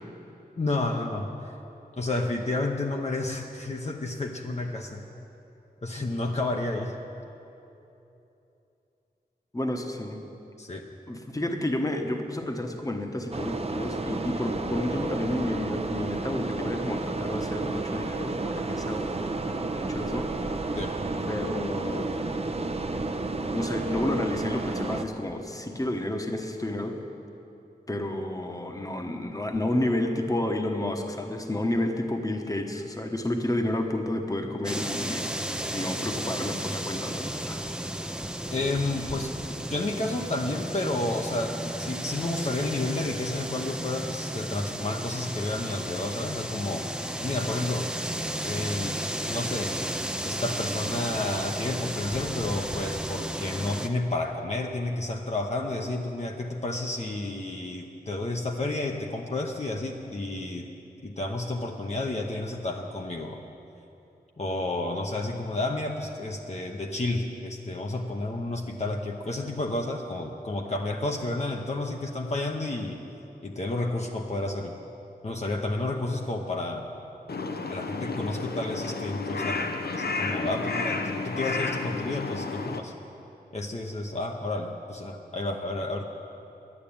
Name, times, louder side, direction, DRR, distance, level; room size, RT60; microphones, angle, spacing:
voice 1, 0.6-1.5 2.0-5.0 5.8-6.9 10.6-10.8 20.8-21.0 38.5-46.9 47.2-47.9 48.4-49.0 49.3-49.7 50.2-60.7 61.0-63.4 64.4-73.0 73.4-74.7 75.2-76.9 77.7-82.9 83.5-86.1, left 2 dB, 45° left, 0 dB, 0.9 m, -31 dB
voice 2, 9.5-10.2 11.1-20.3 21.3-22.2 23.5-27.0 27.9-37.6, left 1 dB, 20° left, 4 dB, 1.1 m, -31 dB
sound 1, 13.3-25.0, right 3 dB, 40° right, 0.7 m, -31 dB
sound 2, 34.6-53.9, right 1 dB, 5° right, 0.6 m, -33 dB
Crow, 77.3-82.8, left 3 dB, 80° left, 0.8 m, -31 dB
11.0 x 11.0 x 8.6 m, 2.9 s
wide cardioid pair, 90°, 16 cm